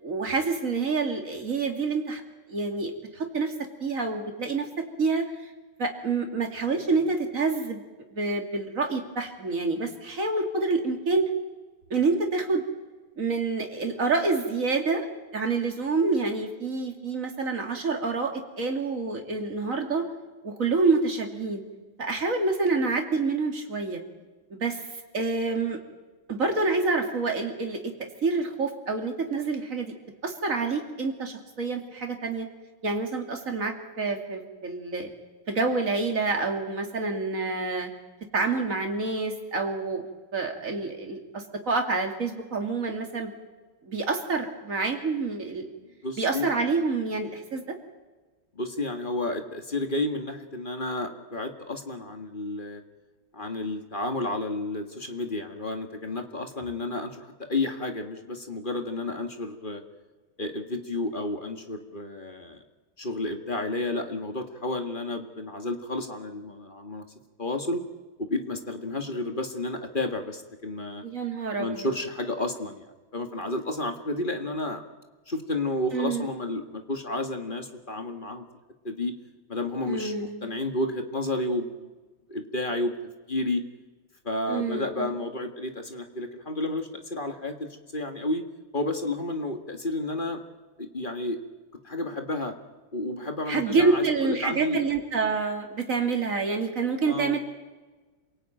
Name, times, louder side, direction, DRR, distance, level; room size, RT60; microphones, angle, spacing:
voice 1, 0.0-2.2 2.5-3.5 3.8-5.5 5.8-7.8 8.1-11.3 11.9-12.6 13.2-15.1 15.3-20.1 20.4-21.6 22.0-24.0 24.5-24.8 25.1-25.8 26.3-29.9 30.2-32.5 32.8-35.1 35.5-37.9 38.3-40.0 40.3-43.3 43.8-45.7 46.2-47.7 71.0-71.9 75.9-76.3 79.8-80.5 84.5-85.1 93.5-97.4, right 4 dB, 40° right, 4 dB, 2.9 m, -27 dB
voice 2, 46.0-46.6 48.6-52.8 53.3-59.8 60.4-62.6 63.0-67.1 67.4-67.8 68.2-71.0 71.6-74.8 75.3-78.5 78.8-79.1 79.5-80.1 80.4-81.9 82.3-82.9 83.3-83.6 84.2-88.4 88.7-90.4 90.8-91.4 91.8-92.5 92.9-94.8 97.0-97.3, left 2 dB, 25° left, 6 dB, 1.8 m, -31 dB
27.5 x 18.0 x 9.0 m, 1.3 s
omnidirectional pair, 2.3 m